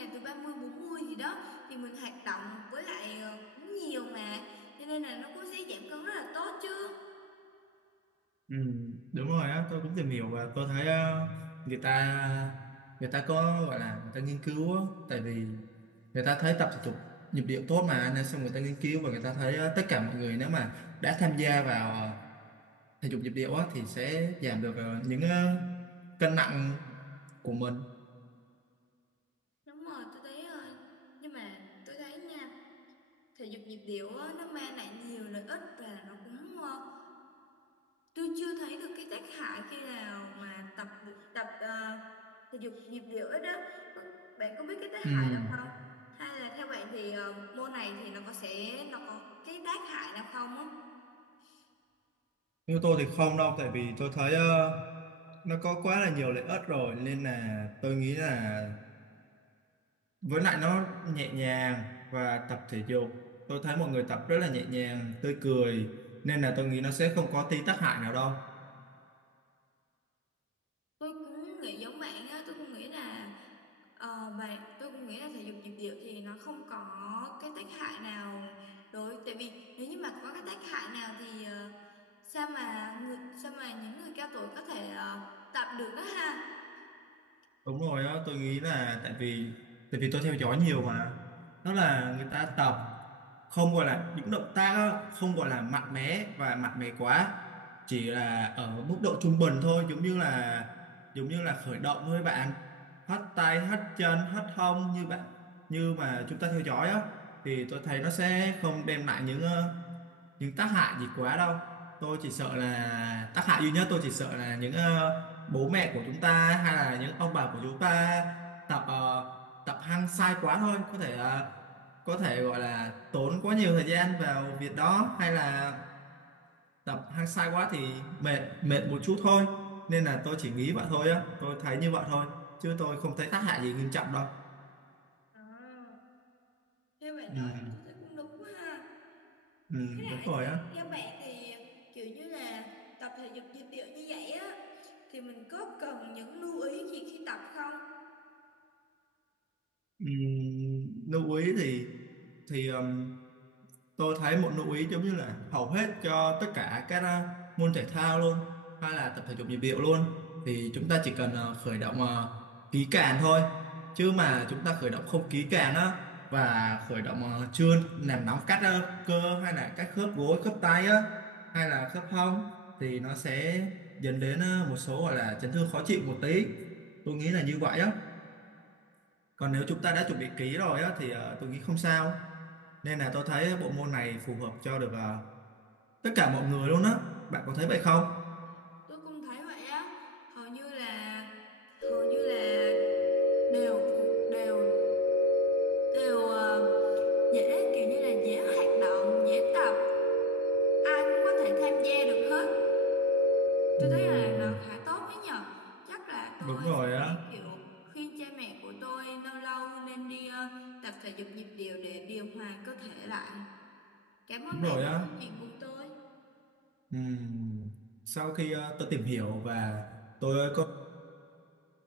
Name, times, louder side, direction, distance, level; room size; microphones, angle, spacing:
voice 1, 0.0-7.0 29.7-30.8 31.2-32.5 33.4-36.9 38.1-42.0 42.5-45.7 46.1-50.7 71.0-73.5 74.0-81.7 82.3-85.2 85.5-86.4 135.3-136.0 137.0-138.9 139.9-141.6 141.9-142.7 143.0-144.6 145.1-147.9 179.4-179.6 188.9-191.3 191.8-192.8 193.5-194.7 195.9-199.8 200.8-202.5 203.8-205.5 205.9-207.6 207.9-213.4 214.3-215.9, left 3 dB, 75° left, 1.2 m, -40 dB
voice 2, 8.5-12.6 13.0-15.6 16.1-17.0 17.3-22.2 23.0-25.7 26.2-27.0 27.4-27.9 45.0-45.5 52.7-54.8 55.4-58.8 60.2-63.2 63.5-65.9 66.2-68.5 87.7-89.6 89.9-91.2 91.6-93.0 93.5-97.4 97.9-100.7 101.1-102.6 103.1-105.3 105.7-107.1 107.4-109.8 110.4-111.7 112.0-118.4 118.7-119.3 119.7-121.5 122.1-125.8 126.9-129.6 129.9-134.4 137.3-137.8 139.7-140.6 150.0-151.9 152.5-153.1 154.0-158.5 158.8-160.2 160.5-162.4 162.7-163.6 164.0-166.0 166.3-171.1 171.5-172.5 172.8-173.7 174.0-176.6 177.1-178.0 179.4-182.2 182.8-185.3 186.0-188.2 203.8-204.6 206.4-207.2 214.5-215.1 216.9-217.7 218.1-220.6, right 5 dB, 40° right, 0.4 m, -30 dB
sound 1, 191.8-204.5, left 1 dB, 40° left, 0.6 m, -28 dB
23.5 x 14.0 x 3.4 m
head